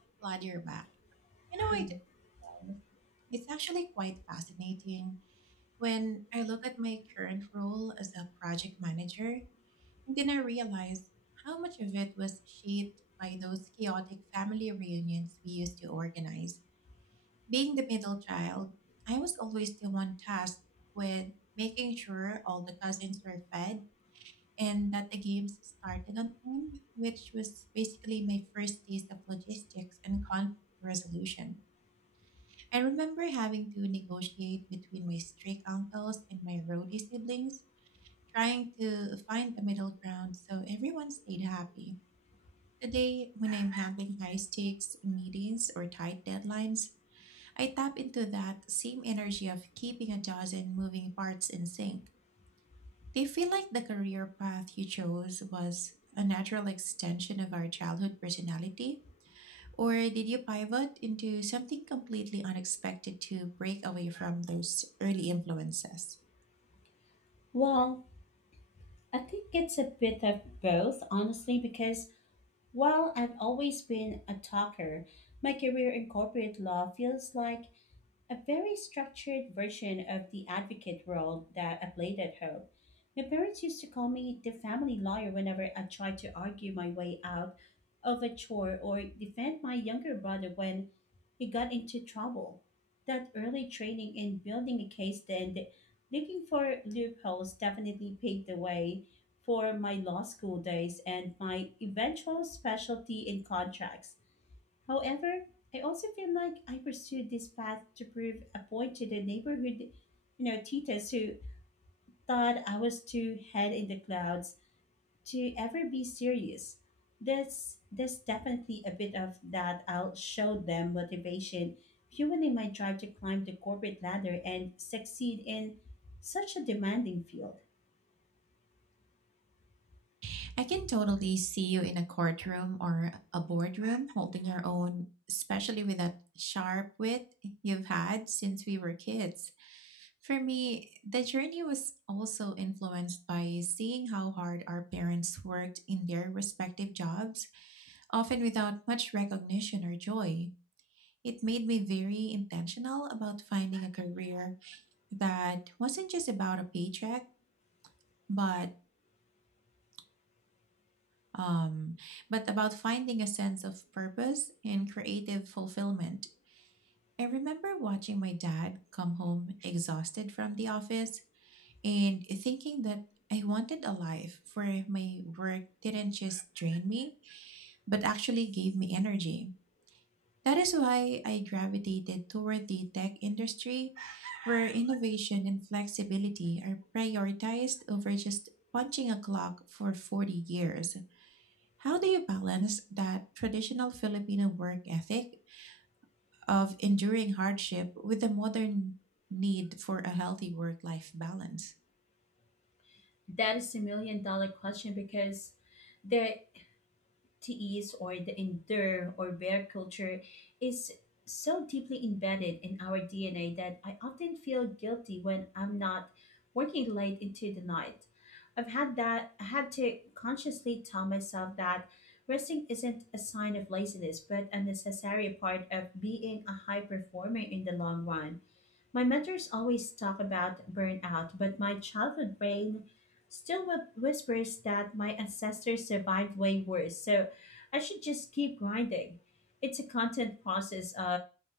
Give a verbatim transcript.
Glad you're back. You know, I it's actually quite fascinating when I look at my current role as a project manager, and then I realize how much of it was shaped by those chaotic family reunions we used to organize. Being the middle child, I was always the one tasked with making sure all the cousins were fed and that the games started on time, which was basically my first taste of logistics and conflict resolution. I remember having to negotiate between my strict uncles and my roadie siblings, trying to find the middle ground so everyone stayed happy. Today, when I'm handling high stakes meetings or tight deadlines, I tap into that same energy of keeping a dozen moving parts in sync. Do you feel like the career path you chose was a natural extension of our childhood personality? Or did you pivot into something completely unexpected to break away from those early influences? Well, I think it's a bit of both, honestly, because while I've always been a talker, my career in corporate law feels like a very structured version of the advocate role that I played at home. My parents used to call me the family lawyer whenever I tried to argue my way out of a chore or defend my younger brother when he got into trouble. That early training in building a case and looking for loopholes definitely paved the way for my law school days and my eventual specialty in contracts. However, I also feel like I pursued this path to prove a point to the neighborhood, you know, titas who thought I was too head in the clouds to ever be serious. There's, there's definitely a bit of that. I'll show them motivation, fueling my drive to climb the corporate ladder and succeed in such a demanding field. I can totally see you in a courtroom or a boardroom holding your own, especially with that sharp wit you've had since we were kids. For me, the journey was also influenced by seeing how hard our parents worked in their respective jobs, often without much recognition or joy. It made me very intentional about finding a career that wasn't just about a paycheck, but um, but about finding a sense of purpose and creative fulfillment. I remember watching my dad come home exhausted from the office and thinking that I wanted a life where my work didn't just drain me, but actually gave me energy. That is why I gravitated toward the tech industry, where innovation and flexibility are prioritized over just punching a clock for forty years. How do you balance that traditional Filipino work ethic of enduring hardship with the modern need for a healthy work life balance? That is a million dollar question because the tease or the endure or bear culture is so deeply embedded in our D N A that I often feel guilty when I'm not working late into the night. I've had that I had to consciously tell myself that resting isn't a sign of laziness but a necessary part of being a high performer in the long run. My mentors always talk about burnout, but my childhood brain still whi- whispers that my ancestors survived way worse, so I should just keep grinding. It's a content process. Uh,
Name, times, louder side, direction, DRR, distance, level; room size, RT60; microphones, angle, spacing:
voice 1, 0.2-0.8 1.5-1.8 2.4-2.7 3.3-5.1 5.8-9.4 10.1-11.0 11.4-12.8 13.2-14.0 14.3-16.5 17.5-18.7 19.1-20.5 21.0-21.3 21.6-23.8 24.6-25.5 25.8-27.5 27.7-29.0 29.3-30.5 30.8-31.6 32.7-34.6 34.9-37.5 38.3-41.9 42.8-44.7 45.0-46.9 47.2-52.0 53.1-55.9 56.1-59.0 59.4-66.0 130.2-136.1 136.4-137.2 137.6-139.3 139.6-141.8 142.1-150.5 151.2-154.8 155.2-157.2 158.3-158.7 161.3-166.2 167.2-171.1 171.5-173.0 173.3-179.5 180.4-188.4 188.7-190.9 191.8-195.2 195.5-195.8 196.5-198.9 199.3-201.7, right 4 dB, 65° right, 9 dB, 0.4 m, -35 dB
voice 2, 67.5-68.0 69.1-72.0 72.7-75.0 75.4-77.6 78.3-82.6 83.2-87.5 88.0-90.8 91.4-92.5 93.1-95.6 96.1-99.0 99.5-104.0 104.9-105.4 105.7-108.4 108.7-109.9 110.4-111.3 112.3-114.5 115.3-116.7 117.2-117.6 117.9-121.7 122.1-125.7 126.2-127.5 203.4-205.5 205.8-206.3 207.4-210.9 211.3-216.0 216.5-217.9 218.2-221.8 222.3-228.4 228.9-232.8 233.3-239.2 239.6-241.2, left 2 dB, 30° left, 6 dB, 0.5 m, -35 dB
3.2 x 2.1 x 2.5 m, 0.32 s
head